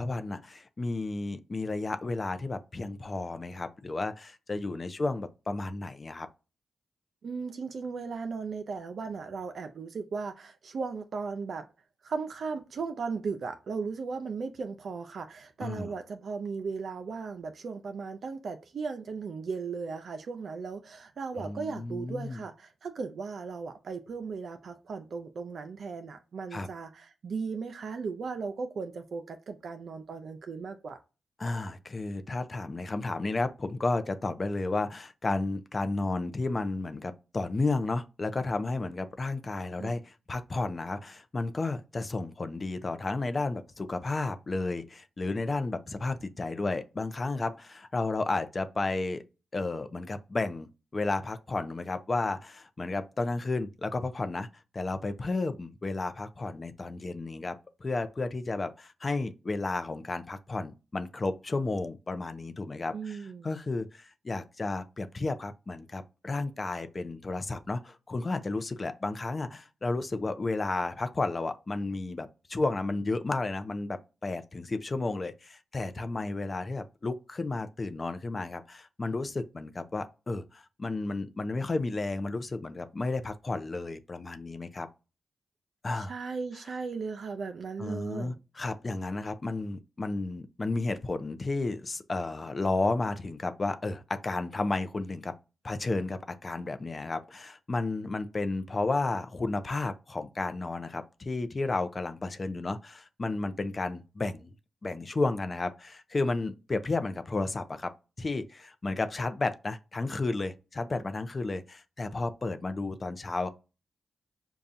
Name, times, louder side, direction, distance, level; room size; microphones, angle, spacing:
voice 1, 0.0-6.3 15.6-15.9 21.4-22.4 26.5-26.7 31.4-49.2 49.5-54.5 54.7-63.2 63.4-84.9 85.8-86.1 87.8-95.3 95.6-104.5 104.8-113.5, left 3 dB, 35° left, 0.5 m, -32 dB
voice 2, 7.2-11.6 12.0-31.0 39.8-39.9 62.9-63.5 86.0-88.4, right 5 dB, 65° right, 0.5 m, -36 dB
5.4 x 2.3 x 2.5 m
cardioid pair, 70°, 0 cm